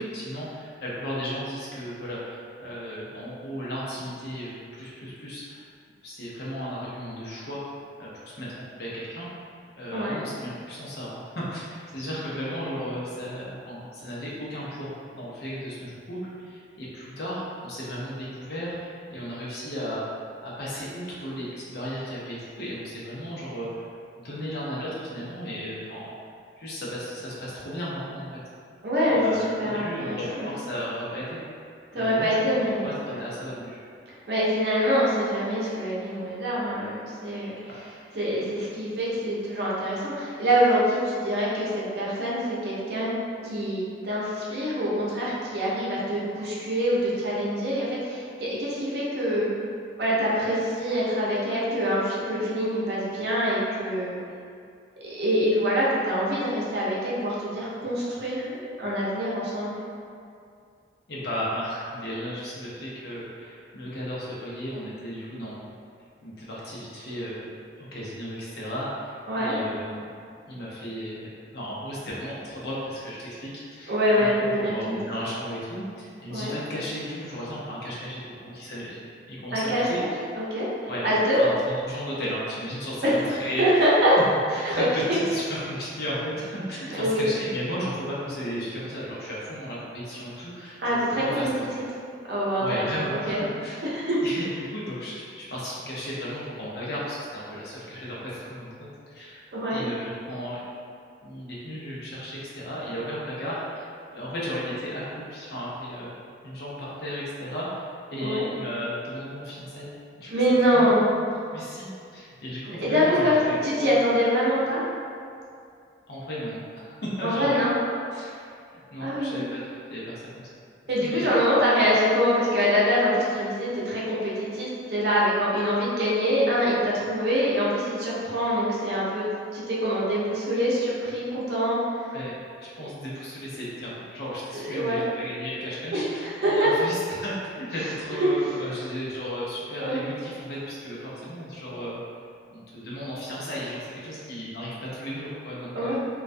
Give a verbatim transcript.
Effectivement, la plupart des gens disent que voilà, heu, en gros l'intimité, heu, plus, plus, plus, c'est vraiment un argument de choix, heu, pour se mettre en couple avec quelqu'un. Heu, ah Ouais. non, c'est bien plus sans ça, hein. C'est-à-dire que vraiment genre, heu, ça enfin, ça n'avait aucun poids dans le fait de se mettre en couple et plus tard, on s'est vraiment découvert et on a réussi à à passer outre les petites barrières qu'il y avait et tout et on s'est vraiment genre, heu, donné l'un à l'autre finalement et enfin, juste ça passe ça se passe trop bien maintenant en fait. Ouais, mais c'est Heu, au super début, on aurait pu agréable. croire que ça aurait pas été, Ça mais aurait vraiment pas je été, m'attendais mais pas à ça à ça au début. mais finalement, on sait jamais ce que la vie nous réserve, hein, heu, c'est c'est c'est ce qui fait que c'est toujours intéressant. Et là, aujourd'hui, tu dirais que cette personne, c'est quelqu'un qui t'inspire ou au contraire qui arrive à te bousculer ou te challenger? Et en fait, qu'est qu'est-ce qui fait que, voilà, tu apprécies être avec elle, qu'un f que le feeling il passe bien et que et et que voilà, que tu as envie de rester avec elle, voire te dire construire un avenir ensemble? Et bah, déjà juste le fait que le quatorze février, on était du coup dans on était partis vite fait, heu, au casino et cetera et Ouais. hem, il m'a fait non, en gros, c'était vraiment trop drôle parce que je t'explique, Ouais, ouais, heu, pour, heu, dis-moi ouvrir un tout. chapeau et tout, il me dit: Ouais. «Va te cacher et tout». Je redescends, on fait un cache-cache et tout, donc il s'est il Un commence à monter cache-cache? OK. ouais, À deux? enfin, dans une chambre d'hôtel, hein, tu imagines genre c'est très très OK. petite, super compliqué en fait à se Oui. cacher, mais moi j'en peux pas quand c'est des filles comme ça, genre je suis à fond dans la compétition et tout, Ah, genre tu es faut très vraiment faire ça. compétitif? Oh Ouais, intéressant, vraiment. OK. Et du coup, donc je je suis parti me cacher vraiment genre dans le placard parce que c'était un peu la seule cachette en fait dans notre hôte et Ouais. heu, quand il est venu me chercher et cetera, il a ouvert le placard, heu, en fait, genre il était accroupi, enfin il a une jambe par terre et cetera et Ouais. il m'a donné mon fiançailles. Du coup, Mais c'était trop drôle. non! Mais si et du coup, après moi Énerve comme ça? j'étais Tu t'y attendais vraiment pas? En vrai non, En vrai, genre non? non, Ah je savais oui. pas du tout qu'il allait faire ça comme ça. Et du coup, Mais sur le moment, tu as réagi comment? Parce qu'à la base, en plus, tu me disais, tu es très compétitif, tu es là avec en une envie de gagner, un il t'a trouvé et en plus il te surprend, donc c'est un peu tu étais comment? Déboussolé, surpris, content? Beh, je pense déboussolé, c'est le terme. Genre j'étais Heu, saoulé déjà ouais. de pas gagner le cache-cache et en plus j'étais trop bah, j'étais genre, heu, super Ouais. émotif en fait puisque forcément genre, heu, on te demande en fiançailles, genre c'est quelque chose qui n'arrive pas tous les jours quoi donc heu Ouais.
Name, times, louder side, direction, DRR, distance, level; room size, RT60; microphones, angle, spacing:
voice 1, 0.0-5.6 6.0-7.6 8.0-8.5 8.8-9.3 9.8-20.0 20.4-23.9 24.2-26.1 26.6-28.4 29.1-32.3 32.8-33.8 61.1-65.7 66.2-67.5 67.8-70.1 70.4-79.0 79.3-80.3 80.9-83.8 84.5-91.6 92.6-93.9 94.2-99.4 99.7-100.6 101.2-106.1 106.4-110.4 110.7-110.9 111.5-113.4 113.7-114.0 116.1-117.6 118.1-120.5 121.0-121.2 132.1-142.0 142.5-145.9, equal, 65° left, -7 dB, 0.6 m, -35 dB
voice 2, 28.8-30.5 31.9-33.2 34.3-37.6 38.1-43.1 43.4-49.5 50.0-54.2 55.0-59.7 69.3-69.6 73.9-75.0 76.3-76.5 79.5-80.1 80.4-80.7 81.0-81.4 83.0-83.1 83.6-84.2 84.5-84.8 85.1-85.2 86.9-87.3 90.8-91.8 92.3-93.4 93.8-94.2 99.5-99.8 108.2-108.5 110.3-111.1 112.7-114.8 117.2-117.7 119.0-119.4 120.9-131.8 134.5-135.0 135.9-136.7 139.8-140.0 145.8-145.9, equal, 65° right, -7 dB, 0.5 m, -25 dB
2.3 x 2.1 x 2.5 m, 2.3 s
head